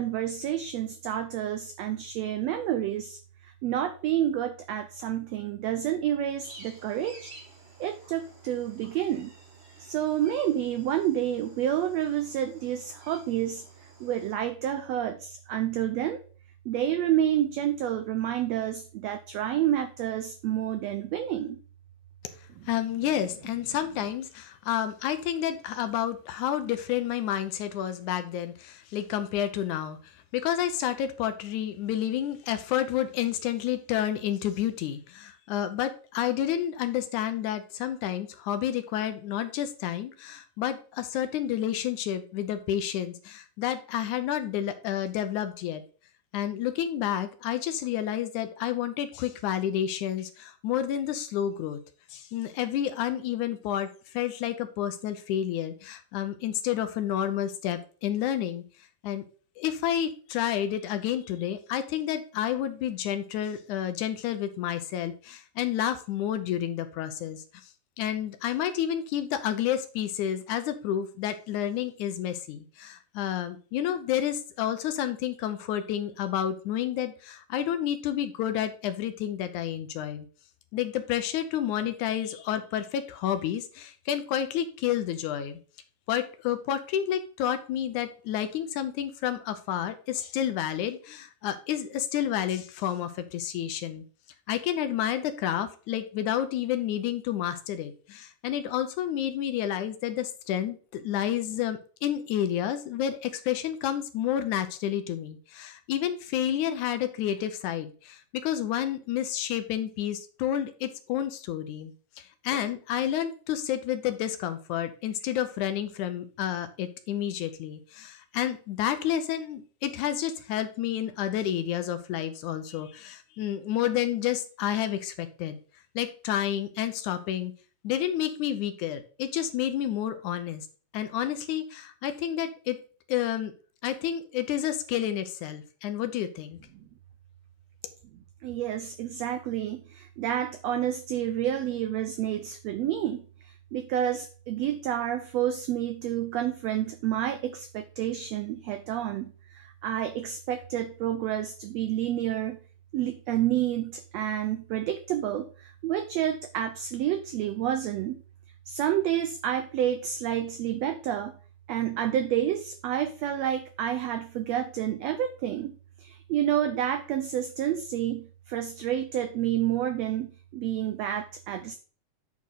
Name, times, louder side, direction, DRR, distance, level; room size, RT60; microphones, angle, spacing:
voice 1, 0.0-7.3 7.8-9.3 9.8-16.2 16.6-21.6 22.6-22.7 136.7-136.8 138.4-152.6 152.9-158.2 158.7-161.3 161.7-165.7 166.0-171.8, right 11 dB, 85° right, 10 dB, 1.5 m, -29 dB
sound 1, 6.4-14.3, right 2 dB, 25° right, 1.5 m, -53 dB
voice 2, 22.7-45.8 46.3-51.8 52.1-58.6 59.0-59.2 59.6-67.4 68.0-80.3 80.7-85.6 86.1-94.0 94.5-125.6 126.0-127.5 127.8-130.7 130.9-132.8 133.1-133.5 133.8-136.6, left 10 dB, 75° left, 10 dB, 2.1 m, -30 dB
8.4 x 4.4 x 5.7 m, 0.40 s
omnidirectional pair, 3.7 m